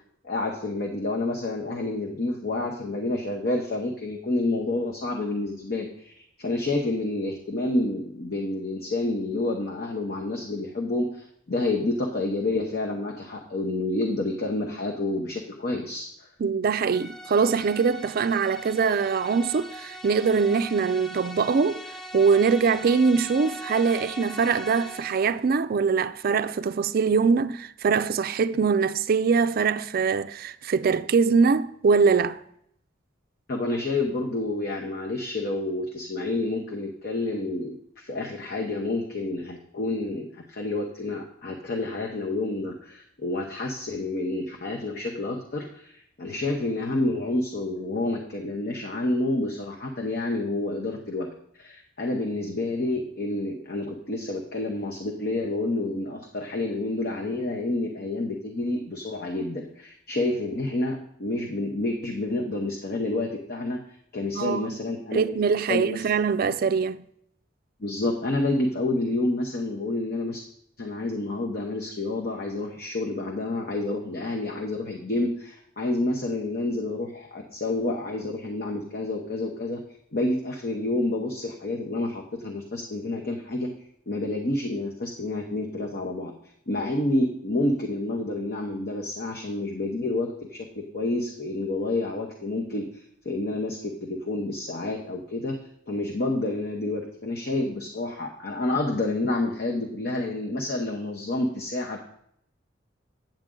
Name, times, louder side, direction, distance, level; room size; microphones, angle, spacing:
voice 1, 0.2-6.1 6.4-16.3 33.5-45.9 46.2-51.3 51.6-63.8 64.1-65.4 65.7-66.0 67.8-70.4 70.8-79.8 80.1-83.7 84.1-86.3 86.7-92.9 93.2-95.6 95.9-102.1, left 2 dB, 55° left, 0.9 m, -29 dB
voice 2, 16.4-21.8 22.1-32.4 64.3-64.7 65.1-67.1, right 5 dB, 50° right, 0.4 m, -23 dB
sound 1, 16.9-25.3, equal, ahead, 0.6 m, -40 dB
8.9 x 7.4 x 3.7 m
head